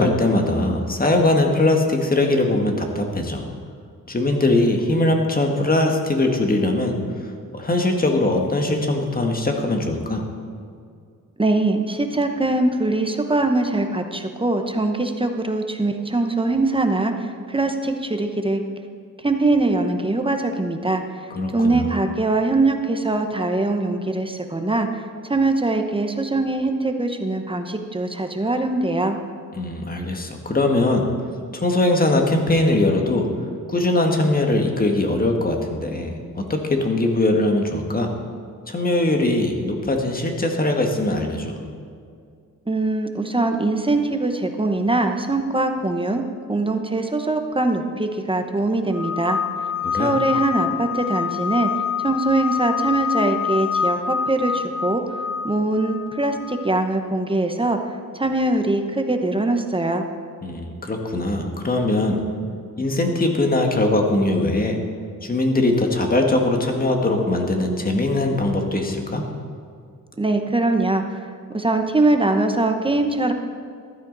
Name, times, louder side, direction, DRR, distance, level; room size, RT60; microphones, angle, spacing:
voice 1, 0.0-3.4 4.1-7.0 7.5-10.2 21.3-21.9 29.6-31.1 31.5-33.3 33.7-36.1 36.4-38.1 38.7-41.5 49.8-50.1 60.4-62.2 62.8-64.8 65.2-69.2, left 2 dB, 25° left, 3 dB, 1.7 m, -21 dB
voice 2, 11.4-18.6 19.2-29.2 42.7-46.2 46.5-49.4 49.9-51.7 52.0-55.0 55.4-60.1 70.2-71.2 71.5-73.3, right 2 dB, 15° right, 5 dB, 0.9 m, -22 dB
sound 1, 48.9-56.7, left 7 dB, 45° left, 0.7 m, -26 dB
14.5 x 13.0 x 4.0 m, 2.3 s
wide cardioid pair, 120°, 34 cm